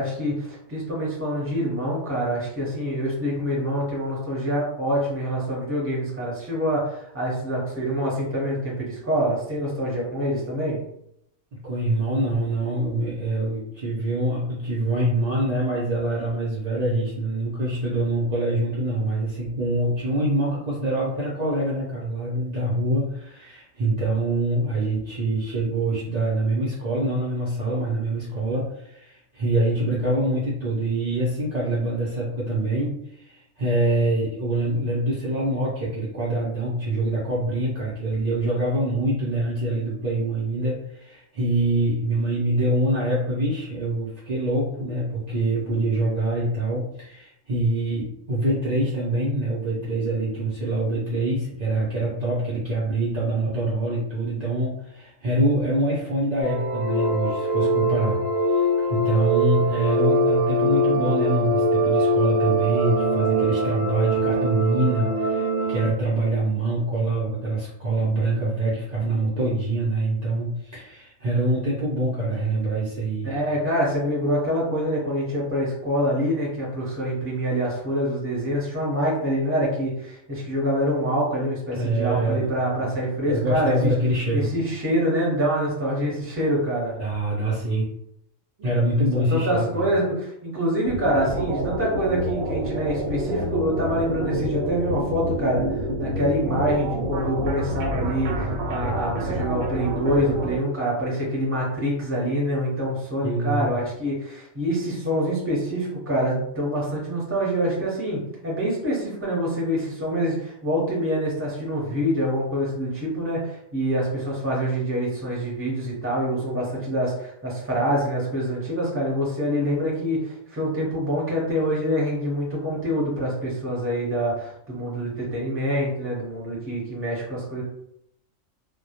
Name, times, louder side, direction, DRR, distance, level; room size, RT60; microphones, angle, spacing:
voice 1, 0.0-10.8 73.2-83.9 84.3-86.9 89.3-127.6, equal, 15° right, -5 dB, 0.6 m, -26 dB
voice 2, 11.6-58.2 58.5-73.3 81.7-82.5 83.2-84.5 87.0-87.9 88.6-89.9 103.2-103.8, right 1 dB, 60° right, -7 dB, 0.4 m, -25 dB
sound 1, 56.4-65.9, right 1 dB, 50° left, 0.5 m, -23 dB
sound 2, 90.9-100.6, right 1 dB, 85° right, 1.0 m, -28 dB
2.2 x 2.1 x 2.8 m, 0.75 s
omnidirectional pair, 1.4 m